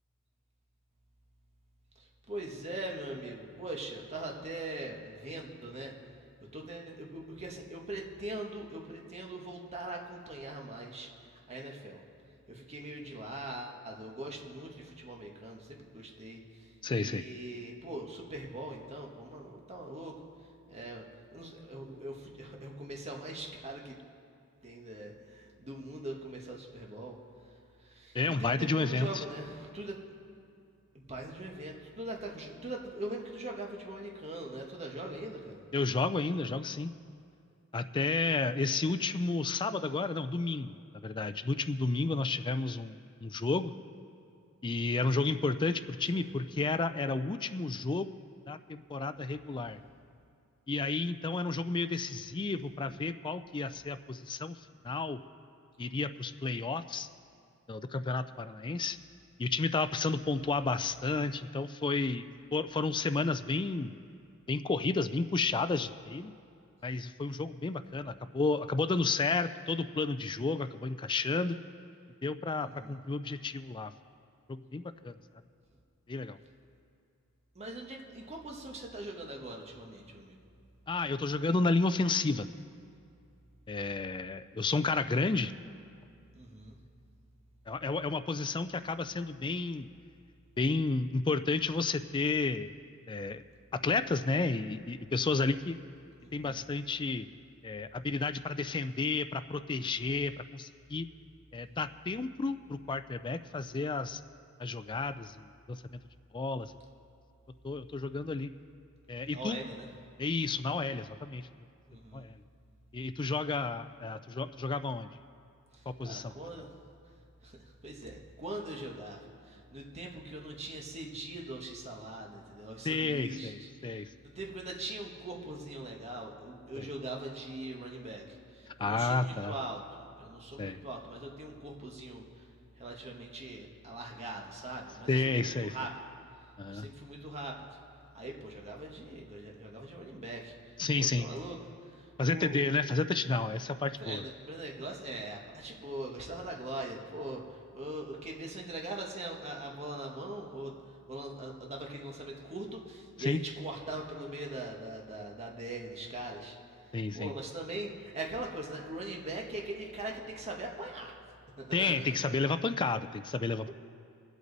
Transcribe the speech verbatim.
Pois é, meu amigo. Poxa, eu tava até vendo, né? Eu tô tendo, eu- porque assim, eu pretendo, eu pretendo voltar a acompanhar mais a N F L. Eu fiquei meio de lado, eu gosto muito de futebol americano, sempre gostei. Sei, sei. E, pô, Super Bowl então, pô, mano, tá louco. É, eu, não sei, eu, eu fui- eu comecei ao mais caro que tem, né, do mundo, eu começar o Super Bowl. É um E tem, baita tem de um pouco jogo, evento. né? Tudo é baita de um evento. Tudo é, tá- tudo é- eu lembro que tu jogava futebol americano, né? Tu ainda joga ainda, cara? Eu jogo ainda, jogo sim. Até esse último sábado agora, não, domingo, na verdade. No último domingo nós tivemos um, um jogo e era um jogo importante para o time porque era, era o último jogo da temporada regular. E aí então era um jogo meio decisivo para ver qual que ia ser a posição final que iria para os playoffs do, do Campeonato Paranaense. E o time estava precisando pontuar bastante, então foi for- foram semanas bem bem corridas, bem puxadas de treino, mas foi um jogo bem bacana. Acabou acabou dando certo, todo o plano de jogo acabou encaixando e deu para para cumprir o objetivo lá. Foi um jogo bem bacana, sabe? Bem legal. Mas onde é que- em qual posição que você tá jogando agora, ultimamente, meu amigo? Ah, eu tô jogando na linha ofensiva. É, eu sou um cara grande, Uhum. é, é é uma posição que acaba sendo bem bem importante você ter é, atletas, né, e, e pessoas ali que, que têm bastante é, habilidade para defender, para proteger, para conseguir é, dar tempo para o quarterback fazer as, as jogadas e lançamento de bolas e tudo mais. Eu tô, eu tô jogando ali. É, e Na O L, tu? né? É isso, na O L, exatamente, linha ofensiva, na Uhum. O L. E, e tu joga, é, tu, jo- tu jogava onde? Qual Ah, posição? quando. Pois é, quando eu jogava, no tempo que eu não tinha cedido ao x-salada, entendeu? Aos Sei, sei, sanduíches, sei, sei. no tempo que eu ainda tinha um corpozinho legal, eu, eu Sei. jogava de running back. Eu não sou Ah, muito tá. alto, eu não sou Sei. muito alto, mas eu tenho um corpozinho relativamente alargado, sabe? Mas eu Sei, sempre fui muito sei, sei. rápido. Eu Aham. sempre fui muito rápido. Aí, pô, jogava de, jogava de running back. Sim, Pô, tá sim. maluco? Fazer T D, né? O, Fazer touchdown, essa é a parte é, boa. o negócio é a parte boa, eu gostava da glória. Pô, o, o Q B só entregava assim a, a- a bola na mão, ou, ou lan- a- dava aquele lançamento curto, e a Sim, gente cortava pelo meio da, da, da, da D L dos caras. sim, Pô, sim. mas também é aquela coisa, né? O running back é aquele cara que tem que saber apanhar. Tem, tem que saber levar pancada, tem que saber levar.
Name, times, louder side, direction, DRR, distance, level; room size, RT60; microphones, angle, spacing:
voice 1, 2.0-6.0 6.5-12.0 12.5-20.2 20.7-23.9 24.6-27.2 27.8-30.0 30.9-35.6 46.1-46.3 49.6-49.9 72.6-73.0 77.5-80.4 86.3-86.8 96.2-96.6 109.3-109.9 111.9-112.3 115.7-116.7 117.4-132.5 132.7-135.9 136.7-137.8 138.1-141.6 141.8-142.9 144.0-150.8 151.1-162.3, right 1 dB, 30° right, 1 dB, 1.4 m, -42 dB
voice 2, 16.8-17.2 28.1-29.2 35.7-36.9 37.7-40.8 41.0-43.7 44.6-48.1 48.5-49.8 50.7-54.6 54.8-55.2 55.8-57.1 57.7-59.0 59.4-63.9 64.5-66.3 66.8-71.6 72.2-73.9 74.5-75.1 76.1-76.4 80.9-82.5 83.7-85.5 87.7-89.9 90.6-92.7 93.1-93.4 93.8-95.8 96.3-97.3 97.6-101.1 101.5-104.2 104.6-106.0 106.3-106.7 107.6-108.5 109.1-109.6 110.2-111.5 112.1-112.4 112.9-115.2 115.9-116.3 122.8-124.1 126.8-126.9 128.8-129.5 130.6-130.8 135.1-135.8 136.6-136.9 140.8-141.3 142.2-144.2 153.2-153.4 156.9-157.3 161.7-163.7, left 3 dB, 20° left, 12 dB, 0.3 m, -32 dB
23.5 x 8.2 x 4.0 m, 2.4 s
head